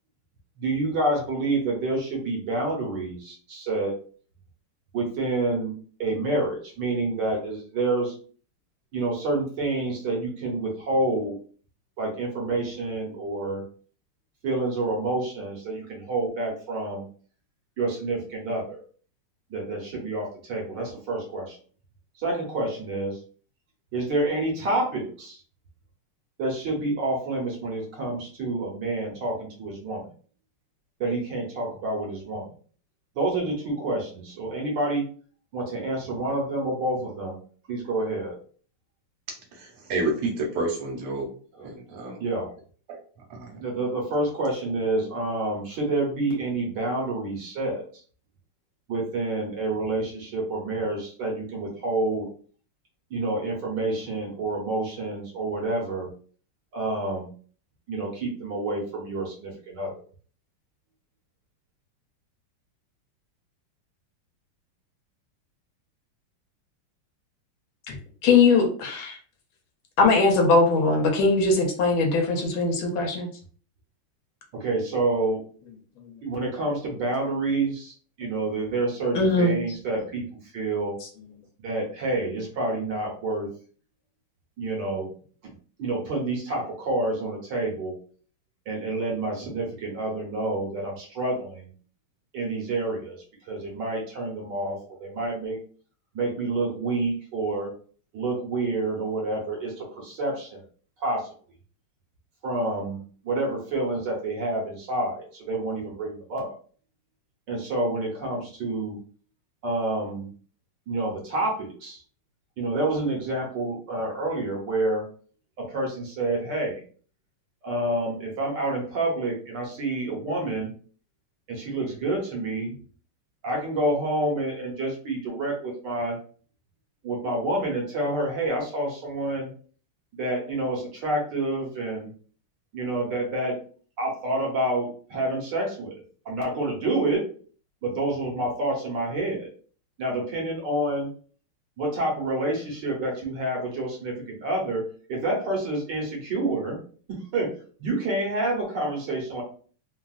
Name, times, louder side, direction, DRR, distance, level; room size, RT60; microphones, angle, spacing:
voice 1, 0.6-4.0 4.9-5.7 6.0-8.1 8.9-11.4 12.0-13.6 14.4-17.0 17.8-18.8 19.5-21.6 22.2-23.2 23.9-25.4 26.4-30.0 31.0-32.5 33.2-35.0 35.5-37.4 37.7-38.3 41.6-41.7 42.2-42.5 43.6-47.8 48.9-52.3 53.1-56.1 56.7-57.3 57.9-59.9 74.5-75.4 76.2-80.2 80.5-80.9 81.6-83.5 84.6-85.1 85.8-88.0 88.7-91.7 92.3-95.6 96.1-97.7 98.1-100.6 101.0-101.3 102.4-103.0 103.2-106.5 107.5-109.0 109.6-110.3 110.9-112.0 112.6-115.0 115.7-116.8 117.6-120.7 121.5-122.8 123.4-126.2 127.0-129.5 130.1-132.1 132.7-133.6 134.0-135.9 136.2-137.3 137.8-139.5 140.0-141.1 141.8-144.8 145.1-146.8 147.3-147.5 147.8-149.4, right 2 dB, 60° right, -1 dB, 1.4 m, -28 dB
voice 2, 39.6-41.3 41.6-42.2 43.3-43.6, right 2 dB, 80° right, 0 dB, 1.7 m, -29 dB
voice 3, 68.2-69.2 70.0-73.3 79.1-79.6, left 3 dB, 75° left, 2 dB, 1.3 m, -20 dB
3.5 x 2.3 x 2.3 m, 0.42 s
omnidirectional pair, 2.4 m